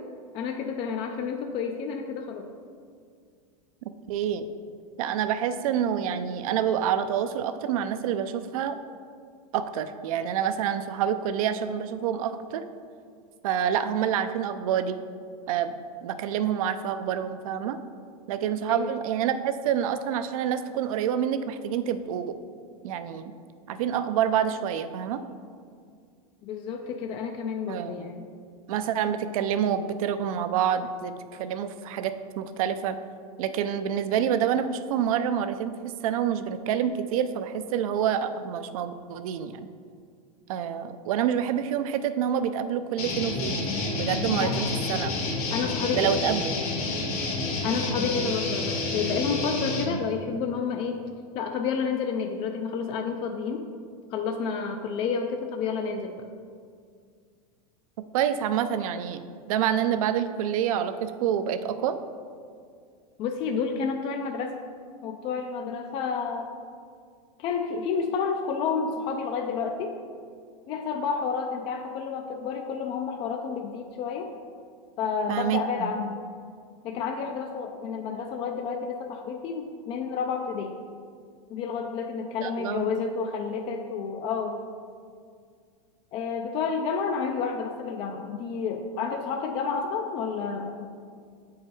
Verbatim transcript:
انا كده تمام، عارفه ان انتوا كويسين، انا كده خلاص. اوكي. لا انا بحس انه يعني انا ببقى على تواصل اكتر مع الناس اللي بشوفها اكتر، يعني انا مثلا صحابي الكليه عشان بشوفهم اكتر، فلا هم اللي عارفين اخباري، أه بكلمهم وعارفه اخبارهم، فاهمه؟ لكن صحابي ايوه. يعني انا بحس ان اصلا عشان الناس تكون قريبه منك محتاجين تبقوا يعني عارفين اخبار بعض شويه، فاهمه؟ بالظبط كده، انا كمان برضه آه، يعني. مثلا بتتكلموا بترغوا مع بعض، بتتكلموا في حاجات مختلفة. لكن بالنسبة لي مادام أنا بشوفهم مرة مرتين في السنة ومش بنتكلم كتير، فبحس اللي هو هم مش موجودين يعني. آه وأنا مش بحب فيهم حتة إن هما بيتقابلوا كل فين وفين، بجد مرتين في السنة انا صحابي ده لو كده اتقابلوا. انا صحابي كده برضه، بس بقالهم فتره كده بقوا يحبوا ان هم ايه، لا طب يلا ننزل النادي دلوقتي، احنا خلاص قاعدين فاضيين، خلصنا كليه وكده، طب يلا ننزل بقى. طب كويس عامة، يعني ده معناه إن بعد الكلية علاقتكم بقت أقوى. بصي دول كانوا بتوع المدرسه، وبتوع المدرسه كان في, في مش طبعا مش كلهم صحابي لغايه دلوقتي، بيحصل بقى حوارات، انت عارفه كل ما بتكبري كل ما هم حواراتهم بتزيد شويه، فببدا فاهمك. ابعد عنهم. لكن عندي واحده بس من المدرسه لغايه دلوقتي لسه صاحبتي من رابعه ابتدائي، دي لغايه دلوقتي بنتكلم، هي الله. اتجوزت وخلفت و اه آه، بتوع الجامعه انا عندي واحده بس في الجامعه. دي عندك صحاب في الجامعه اصلا ولا؟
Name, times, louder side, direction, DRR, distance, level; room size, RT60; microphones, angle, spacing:
voice 1, 0.3-2.5 18.7-18.9 26.4-28.3 44.4-44.6 45.5-46.1 47.6-51.0 51.3-53.7 54.1-56.2 63.2-64.5 65.0-66.5 67.4-70.0 70.7-74.3 75.0-76.2 76.8-80.7 81.5-84.6 86.1-90.8, left 5 dB, 30° left, 4 dB, 0.4 m, -30 dB
voice 2, 4.1-4.5 5.0-8.8 9.5-12.6 13.4-15.0 15.5-17.8 18.3-22.3 22.8-23.3 23.7-25.2 27.7-28.1 28.7-33.0 33.4-35.7 36.0-39.7 40.5-45.1 45.9-46.6 58.1-62.0 75.3-76.0 82.4-82.9, right 9 dB, 65° right, 11 dB, 0.5 m, -27 dB
sound 1, 43.0-49.8, left 3 dB, 75° left, 1.8 m, -29 dB
7.6 x 4.7 x 4.8 m, 2.2 s
supercardioid pair, 150°, 19 cm